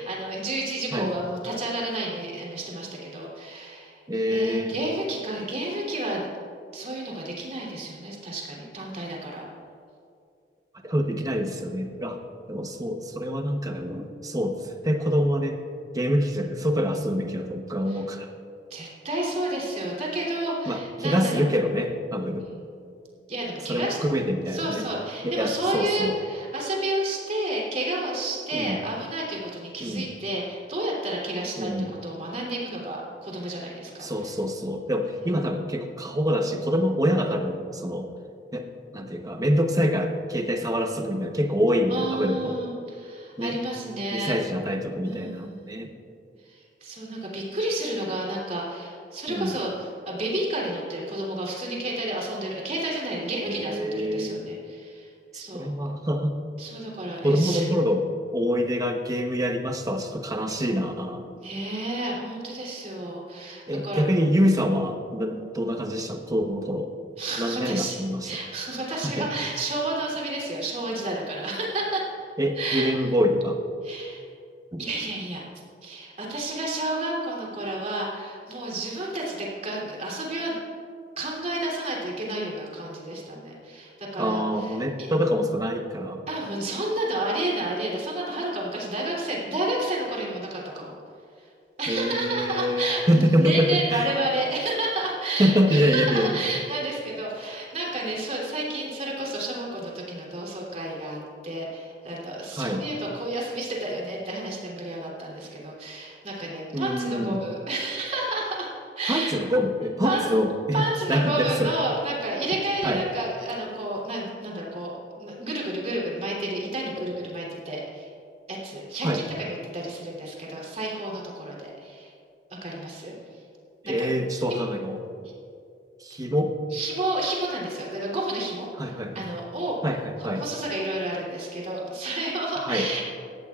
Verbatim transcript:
あのじゅういちじごうはもう立ち上がらないようにしてましたけど、えー、芸吹きか芸吹きはそういうのができないですよね、確かに単体だから。多分できないですよね。あ、でもそう、それはなんかでも、そう、絶対子供はね、ゲーム機じゃなくて外で遊ぶべきだと僕は思うから。絶対そうですよ。だけど、まあ、怪我するけどね、多分。いや、でもそれも含めてみたいな、ね。そうそう。でもそういう遊びをして、怪我をして、危ないということに気づいて、うん、どうやったら怪我しないということを学んでいくのが子供じゃないですか。そうそうそう。でも今多分結構過保護だし、子供、親が多分、その、なんていうか、面倒くさいから携帯触らせるみたいな結構多いみたいな、多分こう、ね、ありますね。にさい児の与えとくみたいなのね。そう、なんかびっくりするのが、なんか、それこそ、うん、ベビーカーに乗ってる子供が普通に携帯で遊んでる、携帯じゃない、ゲーム機で遊んでるんですよね。そう。それはそうだから、子供の頃の思い出がゲームやりましたはちょっと悲しいな。ねえ、本当ですよ。だから逆にユミさんはどんな感じでした子供の頃。何年が住みました。私は昭和の遊びですよ、昭和時代だから。え、ゲームボーイとか。いやいやいや、私が小学校の頃は、もう自分たちでが遊びを考え出さないといけないような感じでしたね。だから、ああ、ネットとかも少ないから。あ、もうそんなのありえない、ありえない、そんなのはるか昔、大学生、大学生の頃にもなかったかも。えー、年齢バレバレ。いやいやいや。そういえばこういう遊びしてたよねって話で盛り上がったんですけど、なんかね、パンツのゴムパンツのゴムパンツのパンツのゴムのなんか入れ替えでなんか、はい、あのこうなんなんだろうこうぐるぐるぐるぐる巻いてる板にぐるぐる巻いててやつひゃく均とかで売ってたりするんですけど、はい、裁縫のところでわかります？えー、ちょっとわかんないの。紐紐紐なんですよ。だからゴムの紐、はいはい、あのを、はいはいはい、細さがいろいろあるんですけど、それを、はい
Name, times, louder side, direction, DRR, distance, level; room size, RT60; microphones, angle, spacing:
voice 1, 0.0-3.9 4.3-6.3 6.7-9.4 17.9-18.0 18.7-21.4 22.8-22.9 23.3-24.0 24.5-31.7 32.0-34.1 35.2-35.3 41.9-44.4 45.0-45.8 46.5-55.1 55.3-55.7 56.6-57.7 61.4-64.0 67.2-72.1 72.6-72.9 73.8-74.2 74.8-75.4 75.8-80.5 81.2-85.1 86.3-90.9 91.8-109.4 110.0-110.2 110.7-118.1 118.5-122.1 122.6-123.1 123.8-124.1 124.5-124.6 126.1-126.2 126.7-129.8 130.2-133.0, right 1 dB, 40° right, -3 dB, 3.1 m, -31 dB
voice 2, 4.1-4.7 10.8-12.2 12.5-15.6 15.9-18.3 20.7-22.5 23.7-24.9 25.2-26.2 28.5-28.8 29.8-30.1 31.6-31.9 34.0-38.1 38.5-38.7 38.9-42.6 43.4-43.6 44.1-45.9 49.3-49.6 53.5-54.4 55.3-56.4 57.2-58.1 58.3-61.2 63.7-66.9 67.4-68.3 68.9-69.3 72.4-73.6 74.7-74.8 84.2-86.2 91.9-94.1 95.4-96.4 102.6-102.8 106.7-107.4 109.1-111.7 112.8-113.0 117.0-117.1 119.0-119.2 123.8-125.0 126.0-126.5 128.8-129.1 129.8-130.4 132.6-132.9, equal, 20° right, 4 dB, 0.9 m, -25 dB
18.0 x 14.5 x 2.4 m, 2.4 s
head